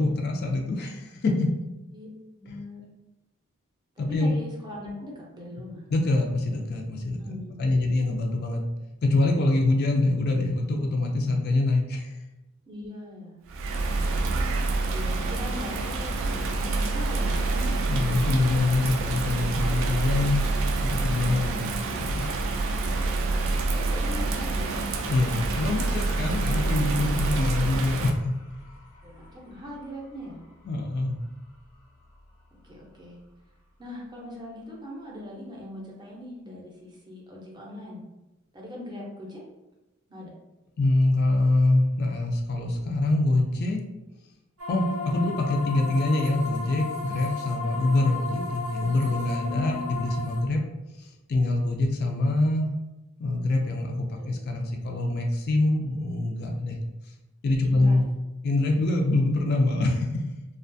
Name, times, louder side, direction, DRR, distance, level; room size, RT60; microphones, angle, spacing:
voice 1, 0.0-1.5 2.5-2.6 4.0-4.3 5.9-7.2 7.6-8.7 9.0-12.1 17.9-20.5 20.8-21.7 22.0-22.3 25.1-28.4 30.7-31.2 40.8-43.8 44.7-50.6 51.0-52.7 53.2-56.8 57.4-58.0 58.4-60.2, left 2 dB, 50° left, 2 dB, 0.3 m, -25 dB
voice 2, 2.4-3.0 4.0-5.8 7.2-7.9 12.6-13.4 13.9-14.4 14.9-17.7 19.8-20.1 22.6-24.7 27.0-27.1 29.0-30.4 32.6-33.2 33.8-38.0 38.5-39.4 40.1-40.3 49.2-49.9 54.2-54.3 57.6-58.0, left 1 dB, 20° right, -3 dB, 0.6 m, -40 dB
Bird vocalization bird call bird song / Rain, 13.5-28.1, right 3 dB, 65° right, 0.3 m, -27 dB
sound 1, 25.4-34.0, left 1 dB, 90° left, 0.6 m, -44 dB
sound 2, 44.6-50.4, left 4 dB, 90° right, 0.7 m, -35 dB
2.4 x 2.2 x 2.5 m, 0.99 s
head